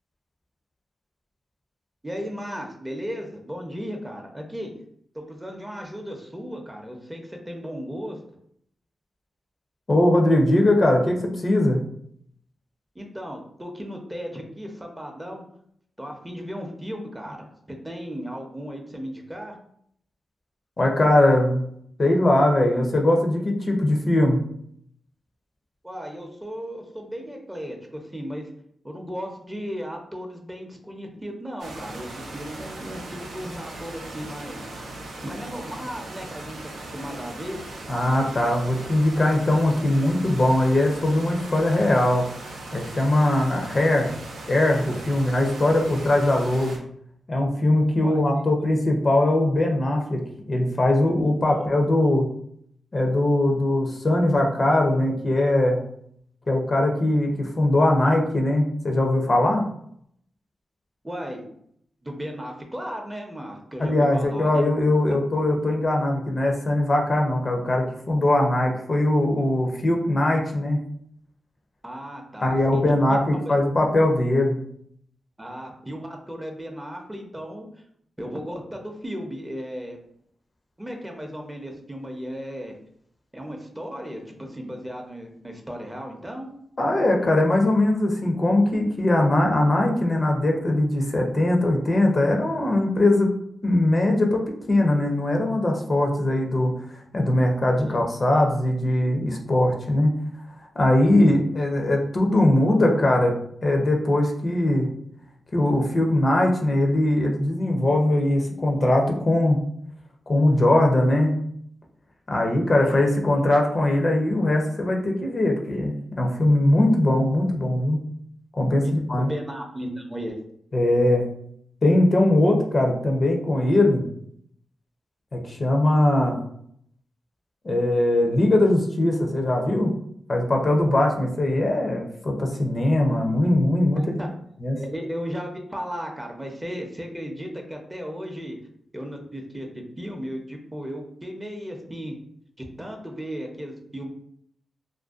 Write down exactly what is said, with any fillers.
E aí, Márcio, beleza? Bom dia, cara. Aqui, tô precisando de uma ajuda sua, cara. Eu sei que você tem bom gosto. Ô, Rodrigo, diga, cara, o que que você precisa? Então, tô aqui no TED aqui, sabadão. Tô a fim de ver um filme, cara. Você tem algum aí pra você me indicar? Uai, cara, sei lá, velho. Você gosta de que tipo de filme? Uai, eu sou, eu sou bem eclético, assim, mas eu não gosto de atores bem desconhecidos, não, cara. Eu prefiro um, um filme de um ator assim mais, mais renomado, né, que a gente é acostumado a ver. Ah, tá. Vou te indicar então um aqui muito bom. Aí é sobre uma história real. É, chama Hair, Hair, o filme, A História por Trás da Logo. É um filme que o Uai, ator principal é o Ben Affleck. Ele faz o, o papel do, é, do, do Sonny Vaccaro, né? Que é, que é o cara que, que fundou a Nike, né? Você já ouviu falar? Uai, do Ben Affleck, claro, né, Marco? Que eu já ouvi Aliás, é que, falar ó, eu, dele. eu, eu tô, eu tô enganado, que não é Sunny Vaccaro, não, cara. O cara que fundou a Nike foi o, o Phil Knight, né? Ah, tá. Aí é o Ben Entendi. Affleck Então, que mas faz o papel dele. ah, e o ator é Ben Affleck, então eu vou gostar do filme. É, como é que é mais ou menos esse filme aí? É, é uma história, tipo assim, baseado na história real, então? Ah, é, cara, é mais ou menos assim, como que, que a, Ni- a Nike, né, na década ali de setenta, oitenta, era uma empresa média para pequena, né? Não era uma das fortes aí do, é, do mercado de calçados e de esporte, né? Aí é, é, tudo muda, cara, é, depois que, que o Phil Knight, né, ele, ele desenvolve aí esse contrato com, com o Jordan, né? Aí, cara, faz esse contrato com ele, aí o resto você vai ter que ver, porque é um filme muito bom, muito bom, viu? Compensa E do demais. Ben Affleck, então, ele. Tem, tem um outro, cara, também com ele, é que chama é, Liga da Justiça, você já viu? Faz o papel do Batman, isso aí é, foi pra cinema, muito, muito, muita diferença. É, eu já vi falar, cara, mas você você acredita que até hoje eu não assisti esse filme? Eu, tipo, eu fiquei meio assim, de tanto ver aqueles filmes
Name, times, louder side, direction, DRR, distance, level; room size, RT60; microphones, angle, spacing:
voice 1, 2.0-4.8 5.1-8.2 13.0-15.5 16.0-19.6 25.8-28.5 28.8-34.7 35.2-37.7 48.0-48.4 51.5-51.7 61.0-61.5 62.0-64.7 71.8-72.8 73.1-73.6 75.4-77.7 78.2-80.0 80.8-82.8 83.3-86.5 97.8-98.0 112.7-113.1 118.8-120.4 134.0-134.3 134.7-138.6 138.9-142.2 142.6-144.1, equal, 15° right, 2 dB, 0.5 m, -35 dB
voice 2, 9.9-11.8 20.8-21.7 22.0-24.4 37.9-42.2 42.7-44.1 44.5-46.8 47.3-50.2 50.5-52.3 52.9-55.8 56.5-59.6 63.8-70.8 72.4-74.6 86.8-93.3 93.6-96.7 97.1-100.1 100.8-103.4 103.6-104.9 105.5-109.6 110.3-111.3 112.3-118.0 118.5-119.3 120.7-121.2 121.8-124.0 125.3-126.4 127.6-129.9 130.3-134.1 134.6-134.8, left 1 dB, 45° left, 1 dB, 0.5 m, -21 dB
sound 1, 31.6-46.8, right 2 dB, 85° right, 0.4 m, -39 dB
2.5 x 2.2 x 2.3 m, 0.67 s
cardioid pair, 45°, 0 cm